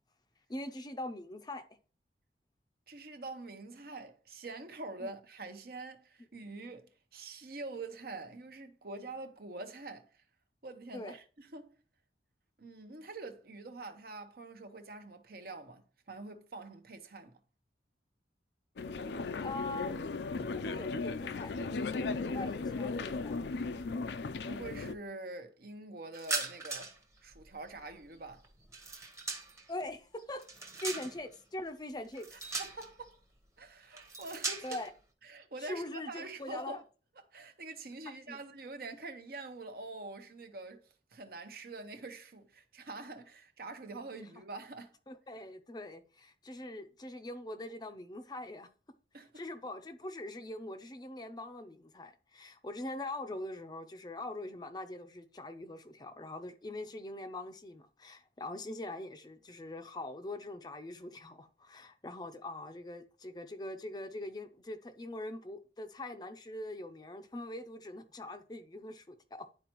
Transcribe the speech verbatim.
因为这是一道名菜。这是一道名菜，咸口儿的海鲜、鱼，西欧的菜，又是国家的国菜。我的天呐，对，嗯，那它这个鱼的话，它烹饪的时候会加什么配料吗？反正会放什么配菜吗？啊、不会配菜，就是一道很清淡的做法。不会是英国的那个薯条炸鱼吧？对，fish and chips 就是 fish and chips。我对，我在说是不是这个国家它的时候，的？那个情绪一下子就有点开始厌恶了。哦，是那个很难吃的那个薯炸炸薯条和鱼吧？对对，这是这是英国的这道名菜呀，这是不，这不只是英国，这是英联邦的名菜。我之前在澳洲的时候，就是澳洲也是满大街都是炸鱼和薯条，然后都是因为是英联邦系嘛，然后新西兰也是，就是好多这种炸鱼薯条，然后就啊，这个这个这个这个这个英这他英国人不的菜难吃的有名儿，他们唯独只能炸个鱼和薯条。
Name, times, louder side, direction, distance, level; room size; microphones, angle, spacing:
voice 1, 0.5-1.6 5.0-5.1 10.9-11.2 19.4-20.2 20.6-21.5 21.9-23.3 29.7-30.5 30.8-32.3 34.6-34.9 35.6-36.8 38.1-38.4 45.1-48.7 49.4-69.5, left 1 dB, 25° left, 0.5 m, -42 dB
voice 2, 2.9-10.2 10.6-11.7 12.6-17.3 24.4-28.5 32.3-33.2 33.6-34.8 35.2-36.8 37.3-44.9 49.1-49.4, right 3 dB, 55° right, 0.8 m, -45 dB
sound 1, 18.8-24.9, left 3 dB, 70° left, 0.5 m, -36 dB
sound 2, 26.1-27.0 27.3-29.7 30.2-31.3 32.1-33.1 33.9-34.9, right 3 dB, 15° right, 1.0 m, -39 dB
10.5 x 4.3 x 3.0 m
head